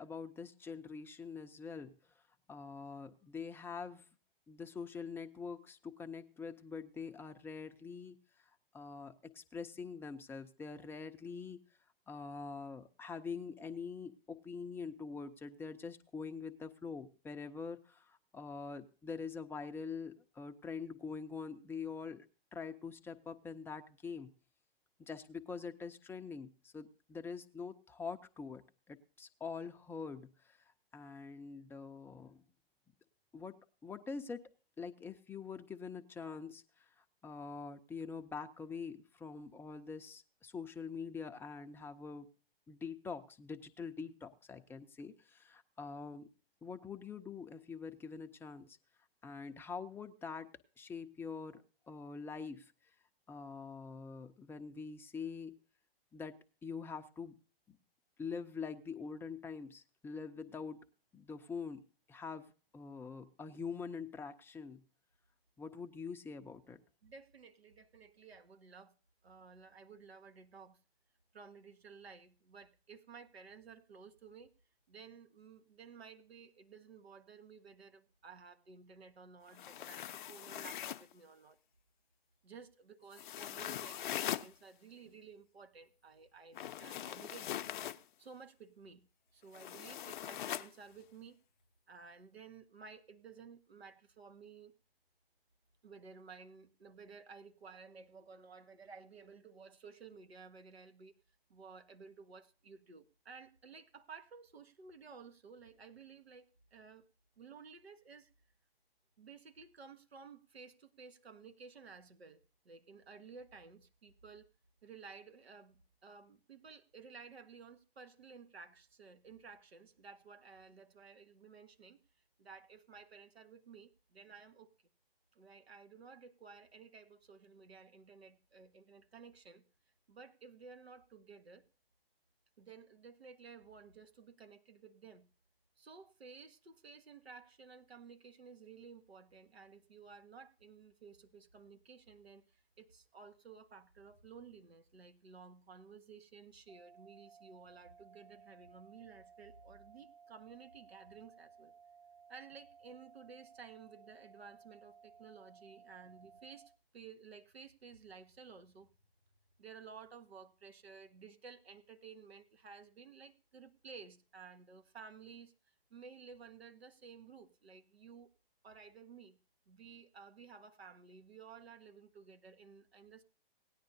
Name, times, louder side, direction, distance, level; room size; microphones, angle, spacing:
voice 1, 0.0-2.0 2.5-4.1 4.5-11.6 12.1-22.3 22.5-24.3 25.0-28.6 28.9-30.6 30.9-32.4 33.3-34.5 34.8-42.3 42.7-46.3 46.6-48.8 49.2-52.7 53.3-55.6 56.1-57.4 57.7-57.8 58.2-60.8 61.1-61.8 62.1-64.8 65.6-66.8, left 5 dB, 5° left, 0.5 m, -45 dB
voice 2, 67.0-68.9 69.2-70.8 71.3-74.5 74.9-81.6 82.4-87.7 88.2-89.1 89.3-91.4 91.9-94.7 95.8-101.2 101.5-107.1 107.4-108.3 109.2-114.5 114.8-122.0 122.4-124.7 125.3-129.7 130.1-131.6 132.6-135.3 135.8-151.7 152.3-158.9 159.6-168.3 168.6-169.4 169.7-173.2, right 5 dB, 85° right, 1.2 m, -55 dB
sound 1, 79.5-81.1 83.1-84.5 86.5-88.0 89.5-90.7, left 11 dB, 55° left, 0.6 m, -41 dB
sound 2, 146.7-156.7, right 6 dB, 55° right, 3.1 m, -60 dB
18.0 x 10.0 x 2.7 m
hypercardioid pair, 125°, 30 cm